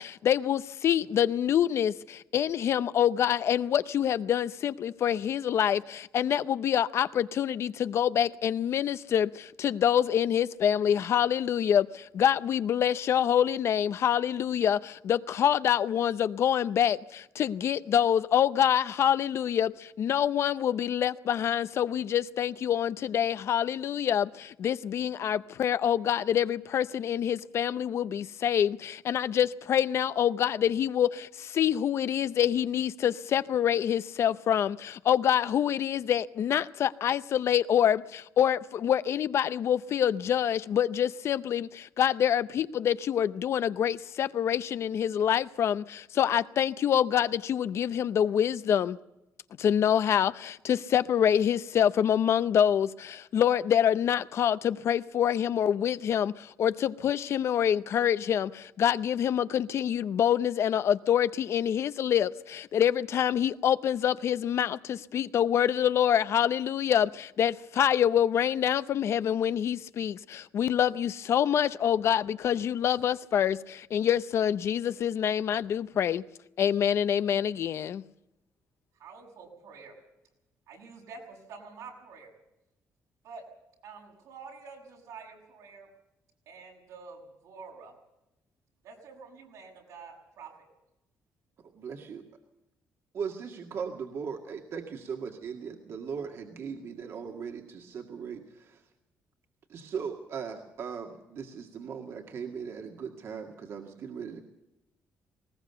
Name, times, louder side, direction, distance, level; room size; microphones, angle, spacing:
voice 1, 0.0-49.0 49.6-76.2 76.6-78.0, left 9 dB, 55° left, 0.7 m, -26 dB
voice 2, 79.0-79.9 80.7-82.3 83.2-83.4 83.8-85.9 86.5-87.9 88.8-90.5, right 5 dB, 85° right, 6.6 m, -47 dB
voice 3, 91.7-92.2 93.1-98.8 99.7-104.4, right 6 dB, 55° right, 2.0 m, -38 dB
20.0 x 19.0 x 6.9 m
cardioid pair, 155°, 5 cm